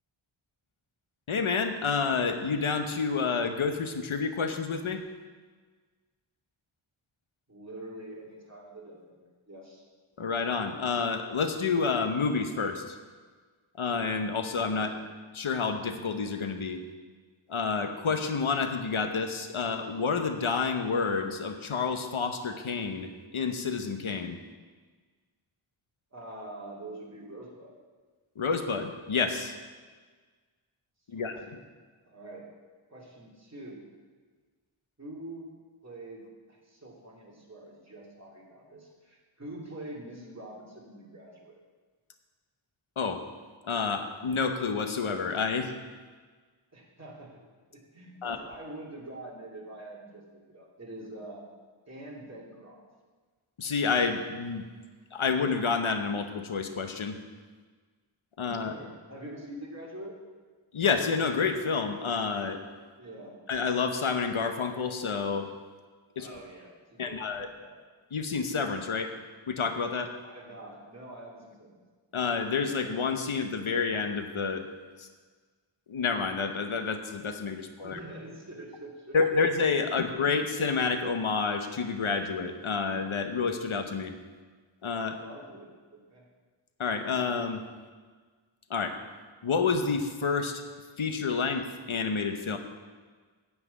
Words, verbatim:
Hey man, uh, you down to uh, go through some trivia questions with me? Literally any time of the day. Yes. Right on. Uh, let's do uh, movies first. Uh, and also, I'm not sure how difficult these are going to be. Uh, question one, I think you got this. Uh, what are the dying words of Charles Foster Kane in Citizen Kane? Uh, those would be Rosebud. Rosebud. Yes. You got Sweet. it. All right. Question two. Who played, it's so funny, I swear I was just talking about this. Who played missus Robinson in The Graduate? Oh, uh, no clue whatsoever. I, uh, I wouldn't have gotten it if I hadn't just looked it up. It is uh, Anne Bancroft. see, I, I wouldn't have gotten that in a multiple choice question. Uh, Have you ever seen The Graduate? yes, yeah, no, great film. Uh, Yeah. I, I love Simon and Garfunkel, so it's Oh yeah, it's a and great uh, film. you've seen Severance, right? We talked about that. I have not. No, I haven't seen Severance. Uh, there's like one scene at the very end of the. Never mind. That, that that's that's a major spoiler. Sure, sure, sure. There, there's a, a great cinematic homage to The Graduate uh, that really stood out to me. Uh, Lovely. Okay. all right. Um, all right. What was the first feature-length animated film?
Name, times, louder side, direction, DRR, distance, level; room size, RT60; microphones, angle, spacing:
voice 1, 1.3-5.0 10.2-13.0 13.8-15.0 15.3-16.8 17.5-24.4 28.4-29.6 31.1-31.6 43.0-43.2 43.6-45.8 48.2-48.4 53.6-54.6 55.1-57.2 58.4-58.7 60.7-62.6 63.5-65.5 66.2-66.3 67.0-67.5 68.1-69.1 69.5-70.1 72.1-74.7 75.0-75.1 75.9-78.0 79.1-84.1 84.8-85.2 86.8-87.6 88.7-89.0 89.4-90.6 91.0-92.6, left 5 dB, 75° left, 7 dB, 0.9 m, -29 dB
voice 2, 7.5-9.9 14.8-15.0 26.1-27.7 31.1-31.3 32.0-32.5 32.9-33.9 35.0-35.5 35.8-41.6 46.7-47.4 47.7-51.5 51.9-52.8 58.6-60.2 63.0-63.4 66.1-67.8 70.2-71.8 77.8-79.2 85.1-86.3, right 1 dB, 30° right, -4 dB, 2.8 m, -45 dB
9.7 x 5.8 x 8.2 m, 1.5 s
wide cardioid pair, 65°, 49 cm